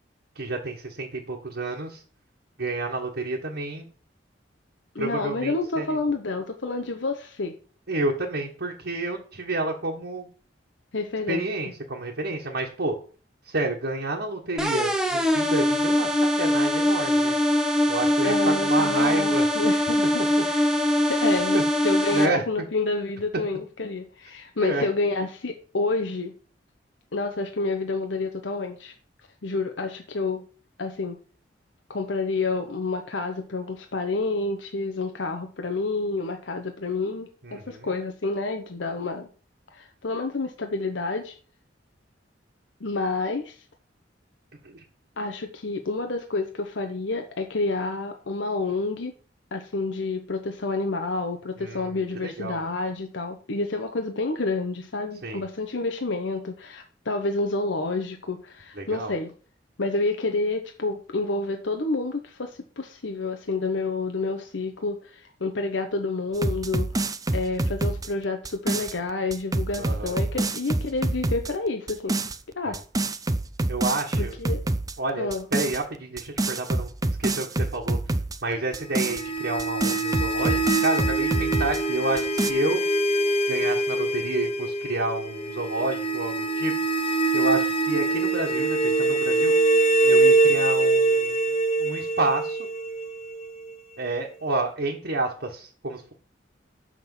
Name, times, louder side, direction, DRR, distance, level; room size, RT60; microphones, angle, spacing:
voice 1, 0.3-2.0 2.6-3.9 5.0-6.0 7.9-10.3 11.3-12.9 13.4-17.3 17.9-19.5 20.4-20.5 21.5-21.6 22.1-22.6 24.6-24.9 37.4-37.9 44.6-44.8 51.6-52.6 55.2-55.4 58.7-59.1 69.8-70.2 72.6-72.8 73.7-74.4 75.0-76.9 77.2-78.0 78.4-82.8 83.5-86.7 87.3-89.5 90.0-91.5 91.8-92.6 94.0-96.1, right 2 dB, 65° right, -2 dB, 1.5 m, -29 dB
voice 2, 4.9-7.5 10.9-11.5 18.2-21.6 21.8-26.3 27.1-28.9 29.4-30.5 30.8-31.2 31.9-39.3 39.7-41.3 42.8-43.6 45.2-49.1 49.5-59.3 59.8-72.1 72.6-72.8 74.2-74.6 75.1-75.4, left 3 dB, 85° left, 5 dB, 1.0 m, -29 dB
sound 1, 14.6-22.3, left 1 dB, 5° right, 1.0 m, -22 dB
sound 2, 66.3-68.9 69.3-71.5 71.9-72.4 72.7-74.9 75.3-75.8 76.2-78.4 78.7-81.8 82.2-82.5, right 2 dB, 20° right, 0.5 m, -27 dB
sound 3, 78.8-93.7, right 2 dB, 30° left, 1.3 m, -24 dB
6.2 x 6.0 x 7.2 m, 0.40 s
head